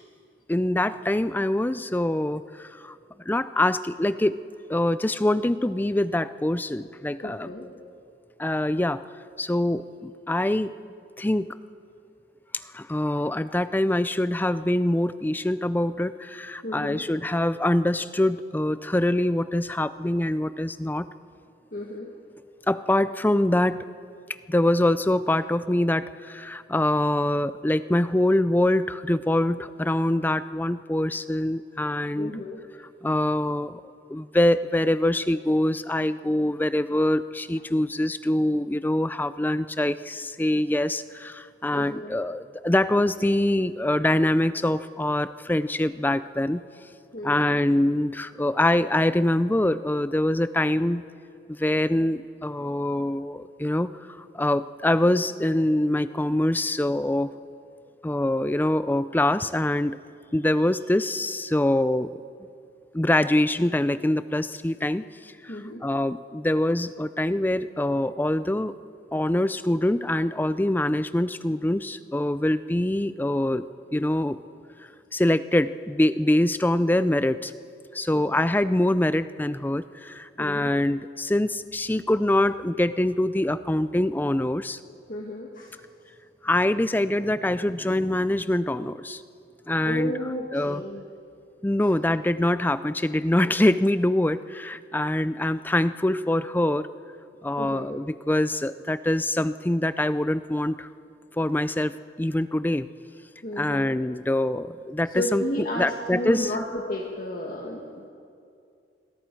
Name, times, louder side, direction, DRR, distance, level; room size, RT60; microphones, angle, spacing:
voice 1, 0.5-3.0 3.3-4.4 4.7-7.5 8.4-9.1 9.4-10.7 11.2-11.5 12.7-21.1 22.7-23.9 24.5-32.3 33.0-33.8 34.1-46.6 47.2-51.1 51.5-57.3 58.0-60.0 60.3-62.2 62.9-65.5 65.8-68.7 69.1-73.7 73.9-74.4 75.1-77.5 77.9-84.8 86.4-89.2 89.7-90.1 90.5-90.8 91.6-96.9 97.4-100.9 101.4-102.9 103.6-105.4 105.8-106.5, left 1 dB, 10° left, 14 dB, 0.4 m, -24 dB
voice 2, 7.2-7.7 16.6-17.0 21.7-22.1 32.2-32.6 41.7-42.2 47.1-47.6 65.5-65.8 78.1-78.2 80.4-80.7 85.1-85.7 89.8-91.0 97.6-97.8 103.4-103.9 105.1-108.1, left 1 dB, 50° left, -1 dB, 1.8 m, -33 dB
27.5 x 21.0 x 4.7 m, 2.5 s
head